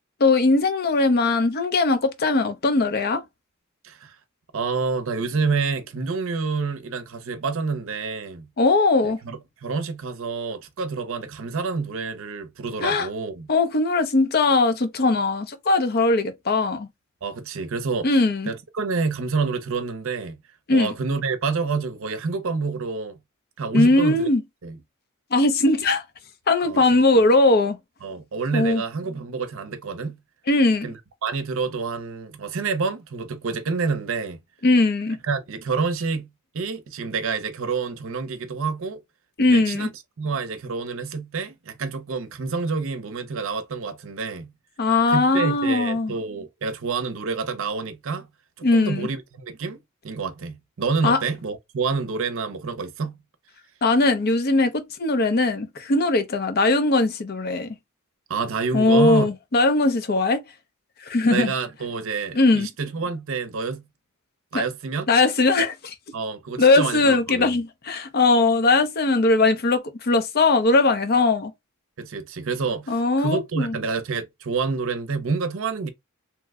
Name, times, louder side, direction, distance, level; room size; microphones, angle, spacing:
voice 1, 0.2-3.2 8.6-9.2 12.8-13.1 13.5-16.9 18.0-18.5 20.7-20.9 23.7-24.4 25.3-26.0 26.5-27.8 28.5-28.8 30.5-30.9 34.6-35.2 39.4-39.9 44.8-46.1 48.6-49.1 51.0-51.2 53.8-57.8 58.7-60.4 61.0-61.5 62.3-62.7 64.5-64.6 65.1-65.9 66.6-71.5 72.9-73.8, left 3 dB, 45° left, 0.6 m, -20 dB
voice 2, 3.8-4.2 4.5-8.5 9.0-13.5 17.2-18.1 18.5-20.4 20.7-23.2 23.6-24.3 24.6-24.8 26.6-26.8 28.0-30.2 30.8-34.4 35.2-36.3 36.5-39.0 39.5-39.9 40.2-44.5 45.1-48.3 48.6-49.8 50.0-53.2 58.3-59.3 61.2-63.8 64.5-65.1 66.1-67.6 72.0-75.9, right 4 dB, 65° right, 0.6 m, -28 dB
2.9 x 2.1 x 3.5 m
head